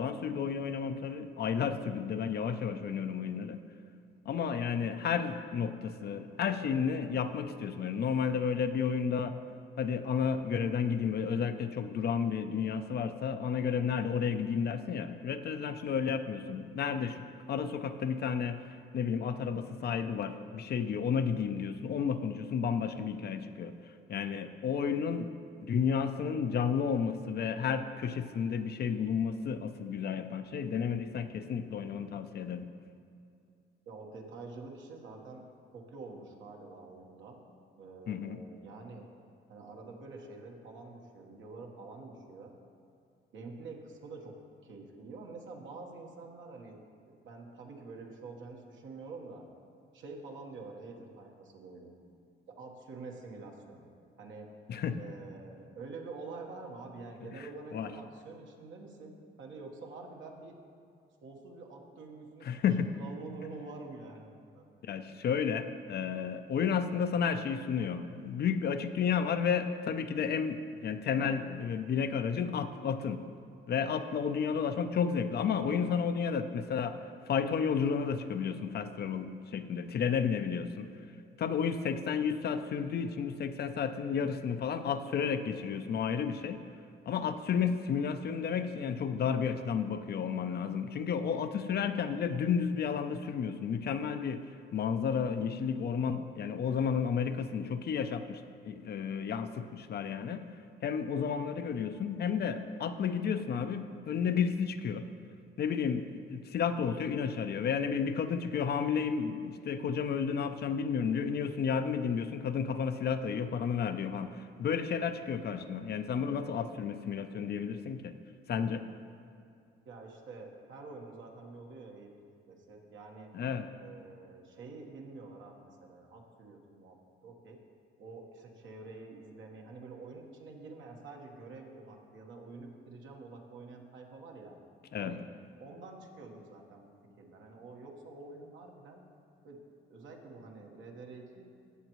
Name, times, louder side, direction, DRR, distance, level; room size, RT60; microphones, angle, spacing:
voice 1, 0.0-3.6 4.3-9.4 9.8-17.2 17.5-18.6 18.9-23.7 24.1-25.3 25.6-32.7 38.1-38.4 54.7-55.0 57.7-57.9 62.4-62.9 64.9-73.2 73.7-77.0 77.3-80.9 81.4-86.6 87.1-94.4 94.7-98.4 98.7-100.4 100.8-105.0 105.6-118.1 118.5-118.8 123.3-123.7 134.9-135.2, left 6 dB, 55° left, 9 dB, 0.6 m, -32 dB
voice 2, 33.8-35.5 35.7-37.4 37.8-39.0 39.5-42.5 43.3-44.4 44.6-49.4 49.9-51.9 52.5-53.9 54.2-54.5 54.9-60.6 61.2-62.5 62.8-64.6 119.8-122.1 122.5-123.3 123.8-127.0 127.2-127.6 128.0-134.6 135.0-135.2 135.6-139.0 139.4-139.6 139.9-141.5, right 3 dB, 75° right, 1 dB, 1.4 m, -47 dB
15.0 x 7.7 x 3.1 m, 2.5 s
cardioid pair, 90°, 20 cm